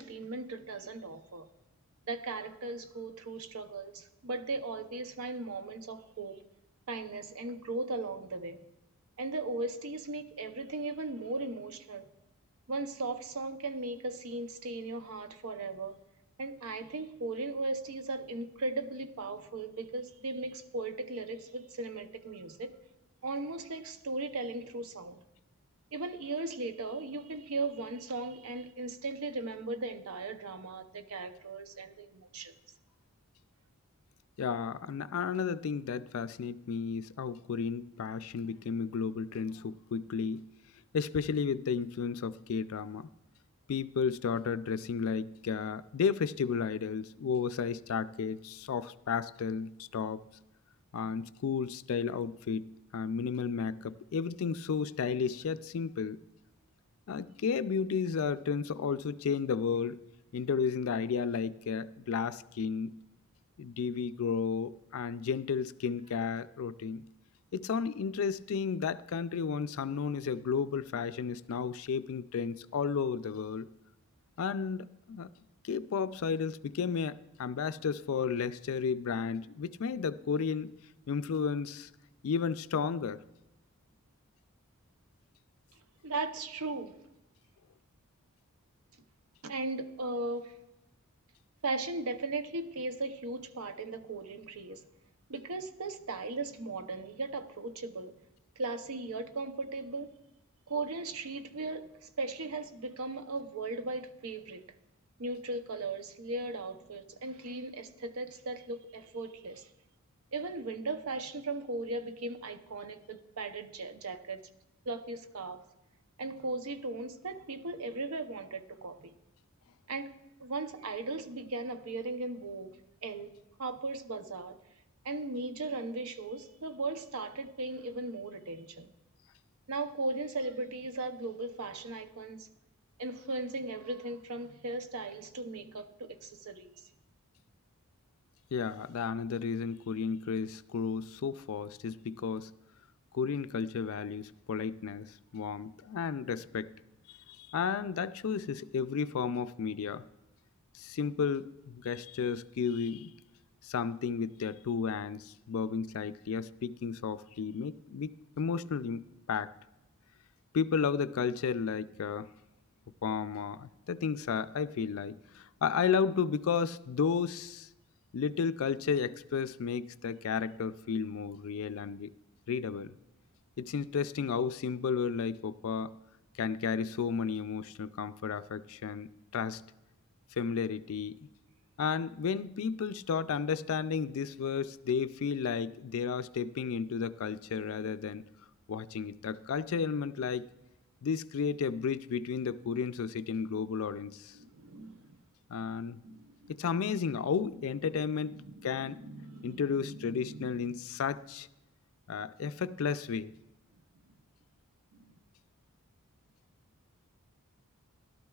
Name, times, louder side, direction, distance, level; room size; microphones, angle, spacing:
voice 1, 0.0-1.5 2.1-6.4 6.9-8.6 9.2-12.1 12.7-16.0 16.4-22.7 23.2-25.2 25.9-32.5 86.0-87.0 89.4-90.6 91.6-94.8 95.3-98.2 98.6-100.1 100.7-104.6 105.2-109.7 110.3-114.5 114.9-115.6 116.2-119.1 119.9-120.1 120.4-122.8 123.0-124.6 125.0-128.9 129.7-132.5 133.0-136.9 194.3-195.2 196.0-196.5 198.3-200.6 205.0-205.1, right 3 dB, 70° right, 0.7 m, -37 dB
voice 2, 34.4-40.4 40.9-43.1 43.7-50.2 50.9-52.6 52.9-56.2 57.1-60.0 60.3-62.9 63.6-67.0 67.5-73.7 74.4-75.3 75.6-80.7 81.1-81.9 82.2-83.2 138.5-142.5 143.1-146.7 147.1-150.0 150.7-153.1 153.6-159.5 160.5-162.3 163.0-167.7 168.1-172.1 172.5-172.9 173.6-175.9 176.4-179.6 180.4-181.2 181.8-188.2 188.7-190.5 191.0-194.4 195.5-196.0 196.5-199.0 199.4-201.5 202.1-203.3, left 6 dB, 65° left, 0.4 m, -33 dB
16.5 x 12.0 x 2.4 m
head